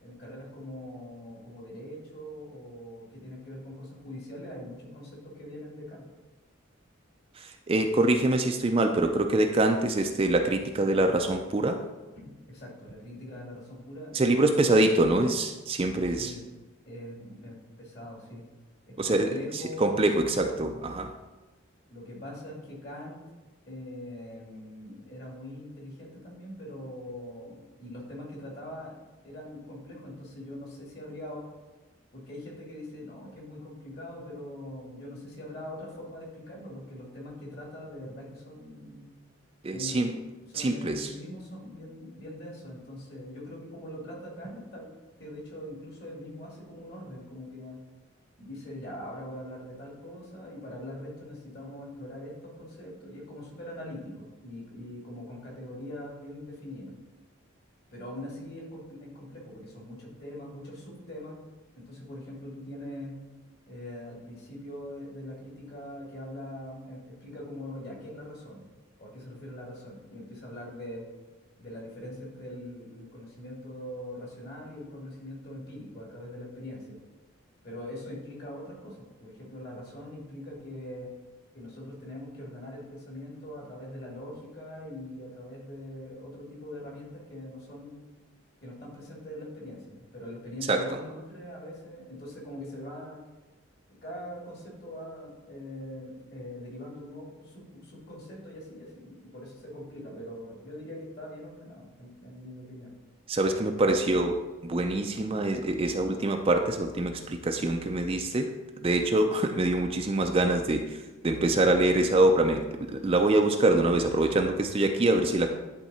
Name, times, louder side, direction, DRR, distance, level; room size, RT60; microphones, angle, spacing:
voice 1, 0.0-6.1 12.2-14.8 16.0-16.4 16.9-18.5 18.9-20.8 21.9-23.2 23.7-29.0 29.2-31.4 32.1-39.1 39.7-40.2 40.5-44.9 45.2-47.8 48.4-57.0 57.9-61.4 61.8-63.2 63.7-68.6 69.0-71.1 71.6-77.0 77.6-81.1 81.5-88.0 88.6-93.2 94.0-102.9, left 1 dB, 50° left, -3 dB, 2.5 m, -42 dB
voice 2, 7.4-11.8 14.1-16.3 19.0-21.1 39.6-40.1 40.6-41.1 90.7-90.9 103.3-108.5 108.8-111.0 111.2-115.5, right 2 dB, 25° right, 5 dB, 0.4 m, -25 dB
11.0 x 3.7 x 4.3 m, 1.2 s
head